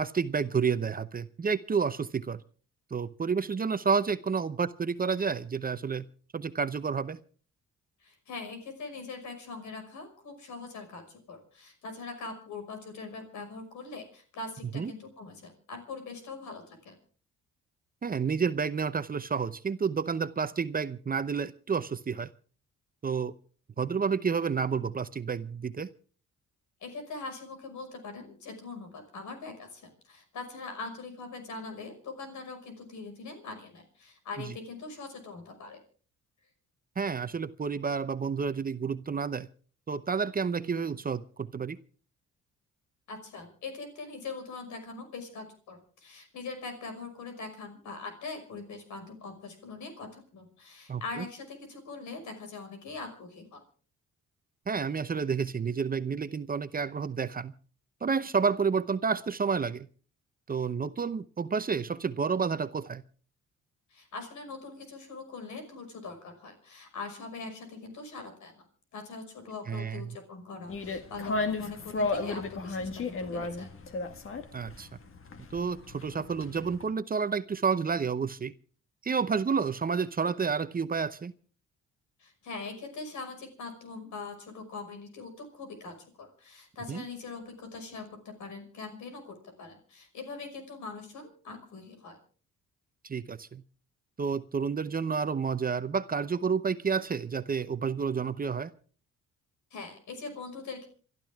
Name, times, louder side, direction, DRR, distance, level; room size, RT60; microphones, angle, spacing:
voice 1, 0.0-2.4 2.9-6.1 6.3-7.2 14.7-14.9 18.0-22.3 23.0-23.3 23.8-25.9 37.0-39.5 39.9-41.8 50.9-51.2 54.7-57.5 58.0-59.9 60.5-63.0 69.7-70.2 74.5-74.9 75.5-78.5 79.0-81.3 86.9-87.0 93.0-93.6 94.2-98.7, right 5 dB, 30° right, 13 dB, 0.8 m, -30 dB
voice 2, 8.0-17.0 26.8-35.8 43.1-53.6 63.9-68.6 68.9-73.7 82.2-92.2 99.7-100.9, left 4 dB, 75° left, 6 dB, 5.8 m, -42 dB
sound 1, 70.7-76.8, left 3 dB, 45° left, 1.8 m, -34 dB
28.0 x 12.5 x 3.6 m, 0.42 s
cardioid pair, 90°, 30 cm